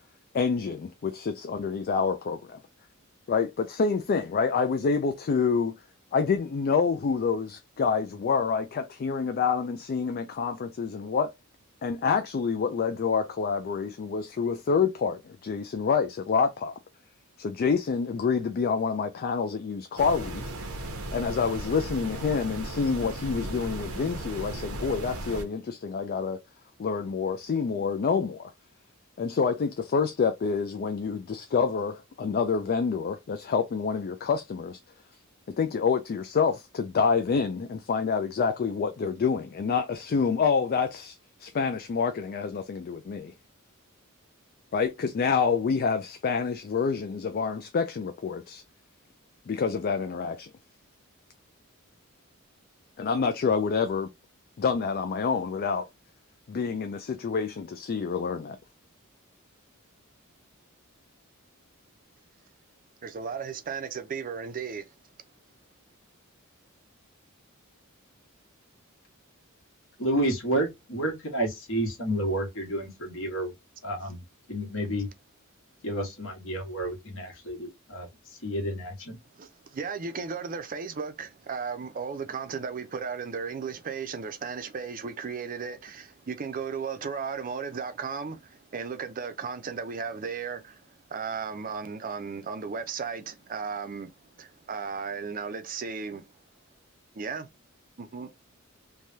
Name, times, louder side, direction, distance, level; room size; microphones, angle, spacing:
voice 1, 0.3-2.6 3.3-5.8 6.1-11.3 11.8-16.7 17.4-20.4 21.1-26.4 26.8-28.5 29.2-34.8 35.5-43.3 44.7-48.6 49.5-50.5 53.0-54.1 54.6-55.9 56.5-58.6, left 5 dB, 45° left, 0.3 m, -27 dB
sound 1, 20.0-25.4, right 1 dB, 85° right, 0.8 m, -36 dB
voice 2, 63.0-64.9 79.3-96.2 97.1-97.5 98.0-98.3, right 5 dB, 40° right, 0.5 m, -35 dB
voice 3, 70.0-73.5 73.8-74.2 74.5-75.1 75.8-78.1 78.4-79.2, right 1 dB, 65° left, 1.4 m, -30 dB
3.3 x 2.2 x 2.6 m
head